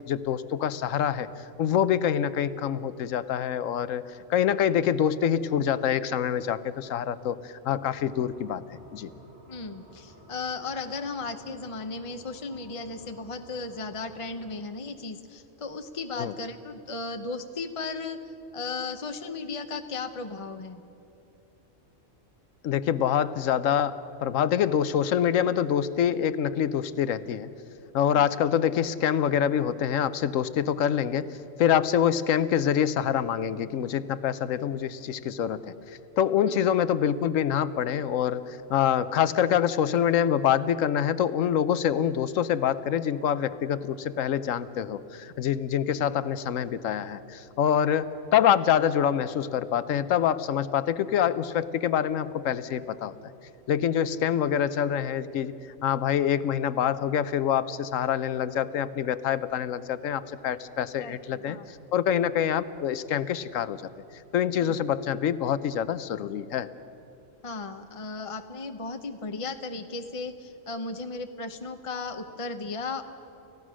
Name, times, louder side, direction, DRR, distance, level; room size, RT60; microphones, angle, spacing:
voice 1, 0.1-4.0 4.3-8.6 8.9-9.1 16.2-16.3 22.6-27.5 27.9-35.7 36.2-53.1 53.7-55.5 55.8-63.8 64.3-66.7, left 9 dB, 75° left, 15 dB, 1.1 m, -26 dB
sound 1, 7.8-14.5, right 1 dB, 30° right, 5.7 m, -53 dB
voice 2, 9.5-18.2 18.5-20.8 36.4-36.7 54.1-54.2 61.0-61.7 64.5-64.8 67.4-73.0, left 3 dB, 30° left, 7 dB, 0.7 m, -36 dB
29.5 x 15.5 x 6.2 m, 3.0 s
omnidirectional pair, 1.4 m